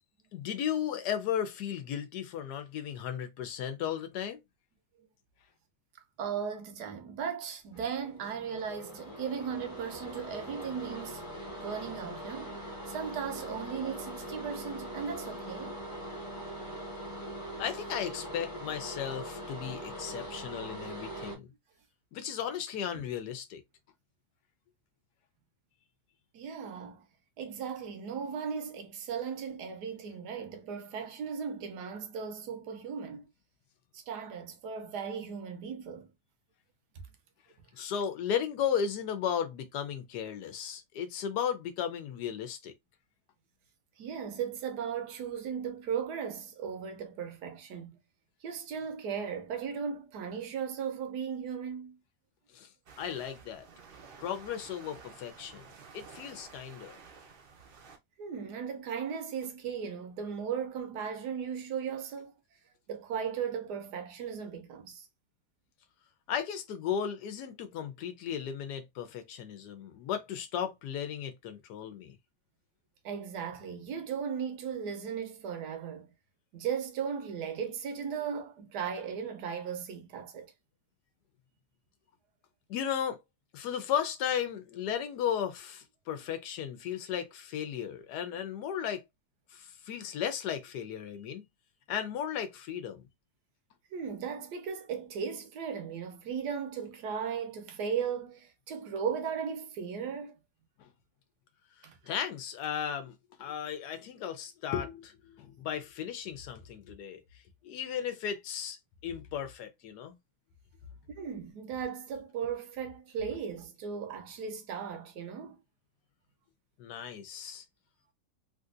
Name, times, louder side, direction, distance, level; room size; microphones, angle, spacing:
voice 1, 0.3-4.4 17.6-21.5 22.1-23.6 37.8-42.7 52.5-52.7 53.0-53.6 54.2-55.6 55.9-57.0 66.3-72.1 82.7-83.2 83.5-89.0 89.5-91.4 91.9-93.0 102.1-107.2 107.6-108.8 109.0-110.1 116.8-117.6, left 8 dB, 85° left, 1.2 m, -35 dB
voice 2, 6.2-11.2 11.6-12.5 12.9-15.8 22.9-23.1 26.3-27.0 27.4-33.2 33.9-36.1 44.0-47.9 48.4-52.0 58.2-62.3 62.9-65.1 73.0-76.1 76.5-80.5 93.9-100.4 101.8-102.0 111.1-115.6, right 7 dB, 85° right, 1.3 m, -37 dB
sound 1, 7.7-21.4, right 1 dB, 30° left, 1.3 m, -42 dB
sound 2, 52.9-58.0, right 5 dB, 55° right, 0.6 m, -52 dB
3.3 x 2.6 x 2.4 m
omnidirectional pair, 1.7 m